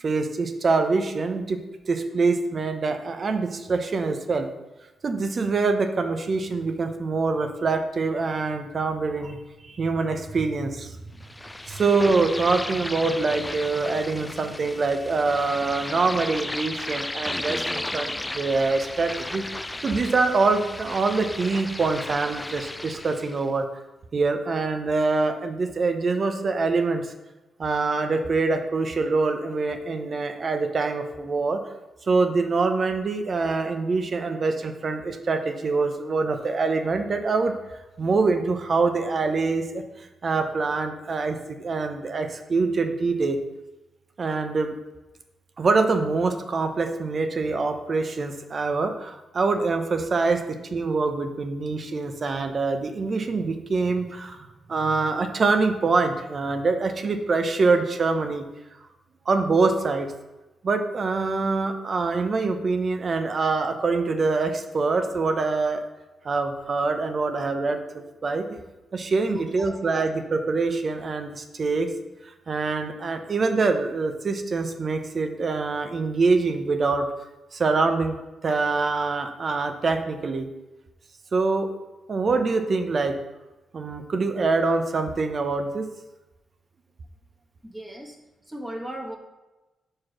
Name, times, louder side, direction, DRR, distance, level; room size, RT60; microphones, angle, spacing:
voice 1, 0.0-1.6 1.9-4.5 5.0-9.4 9.6-11.0 11.7-19.4 19.8-23.7 24.1-27.1 27.6-31.6 32.1-37.5 38.0-39.8 40.2-43.4 44.2-44.8 45.6-58.4 59.3-60.1 60.6-65.8 66.2-68.5 68.9-71.9 72.5-77.1 77.5-78.2 78.4-80.5 81.3-81.7 82.1-83.2 83.7-85.9, right 3 dB, 50° right, 7 dB, 0.8 m, -24 dB
sound 1, 11.2-23.5, left 1 dB, 15° left, 0.3 m, -34 dB
voice 2, 69.7-70.3 87.6-88.2 88.4-89.2, right 1 dB, 15° right, -1 dB, 1.4 m, -37 dB
4.7 x 4.7 x 6.0 m, 1.1 s
cardioid pair, 65°, 0 cm